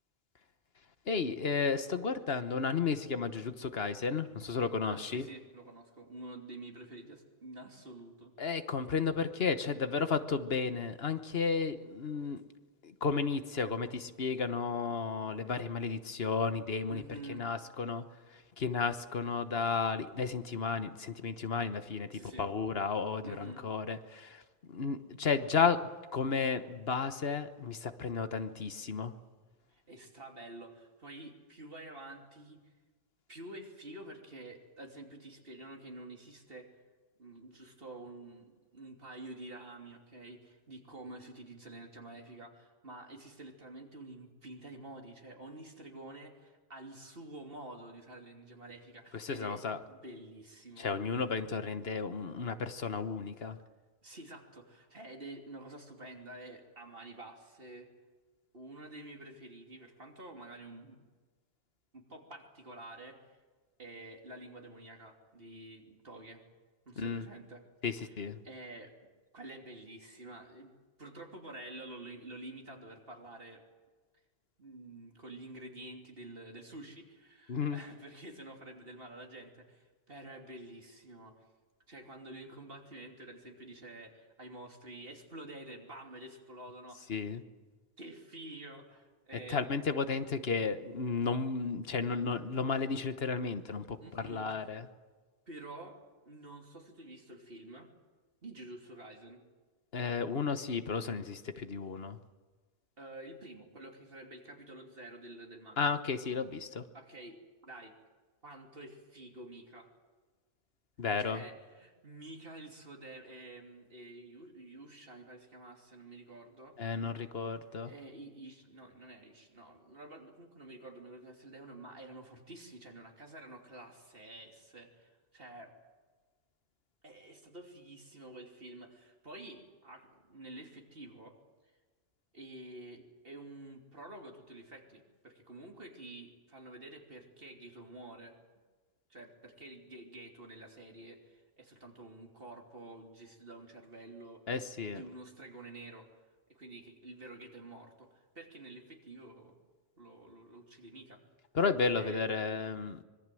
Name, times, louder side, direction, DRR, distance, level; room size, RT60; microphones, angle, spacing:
voice 1, 1.1-5.3 8.4-12.4 12.8-17.0 17.3-24.4 24.7-29.1 49.1-49.8 50.8-53.6 67.0-67.3 67.8-68.4 77.5-77.8 87.1-87.4 89.5-94.9 99.9-102.2 105.8-106.9 111.0-111.4 116.8-117.9 144.5-145.0 151.5-153.0, left 5 dB, 70° left, 10 dB, 1.4 m, -33 dB
voice 2, 4.8-8.3 16.9-17.5 22.1-22.5 23.2-23.6 29.7-32.7 33.3-36.7 37.2-50.9 54.0-57.9 58.5-61.0 61.9-63.4 63.8-66.4 66.8-67.6 67.9-68.9 69.3-70.7 71.0-73.6 74.6-81.5 81.9-87.1 88.0-89.7 94.0-94.7 95.5-96.0 96.2-97.9 98.4-99.4 103.0-105.8 106.9-107.9 108.4-109.9 111.2-117.0 117.8-125.7 127.0-131.4 132.3-138.4 139.1-144.5 144.8-146.1 146.5-149.6 150.0-151.2 151.9-152.2, right 2 dB, 65° right, 2 dB, 3.3 m, -49 dB
25.0 x 22.0 x 7.7 m, 1.4 s
omnidirectional pair, 1.1 m